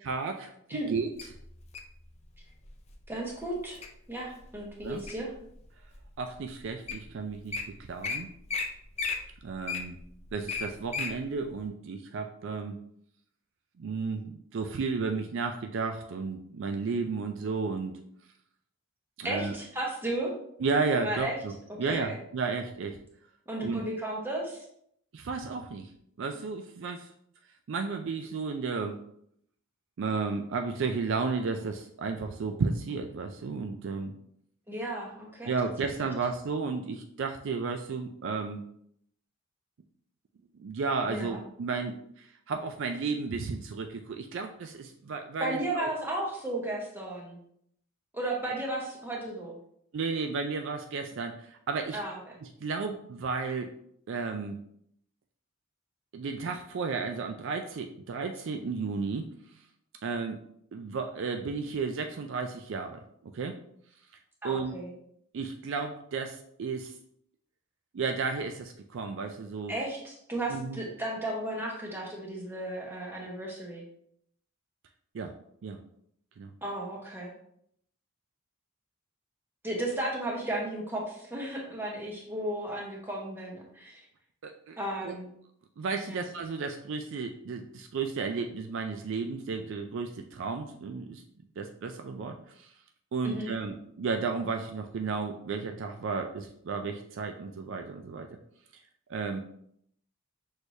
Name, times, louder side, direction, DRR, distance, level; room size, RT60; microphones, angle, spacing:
voice 1, 0.0-1.1 4.8-5.0 6.2-7.6 7.9-8.3 9.4-10.0 10.3-12.8 13.8-18.0 19.2-19.5 20.6-21.5 21.8-23.0 23.6-23.8 25.1-25.9 26.2-27.1 27.7-29.0 30.0-34.1 35.4-38.6 40.6-45.9 49.9-52.0 52.4-53.7 54.1-54.6 56.1-59.3 60.0-60.4 60.7-63.0 63.3-63.6 64.4-64.8 65.3-66.9 67.9-69.7 70.5-70.8 75.1-75.3 75.6-75.8 76.4-76.5 84.4-84.8 85.0-85.1 85.8-91.2 91.6-92.7 93.1-98.3 99.1-99.4, right 4 dB, 60° right, 5 dB, 0.4 m, -33 dB
Wild animals, 1.2-1.9 2.6-2.9 3.4-3.9 4.4-5.3 5.9-6.0 6.6-6.7 6.9-7.0 7.3-7.6 8.0-8.2 8.5-8.7 8.9-11.1 11.6-11.7, left 4 dB, 30° left, 0.5 m, -34 dB
voice 2, 3.1-3.8 4.1-5.3 19.2-20.3 21.0-21.4 21.9-22.2 23.5-24.6 34.7-35.5 41.1-41.4 45.4-47.4 48.1-49.6 51.9-52.2 64.4-64.9 69.7-73.8 76.6-77.3 79.6-84.0 84.8-85.3 86.1-86.2 93.2-93.5, right 1 dB, 10° right, -3 dB, 1.1 m, -34 dB
6.2 x 3.2 x 2.7 m, 0.70 s
head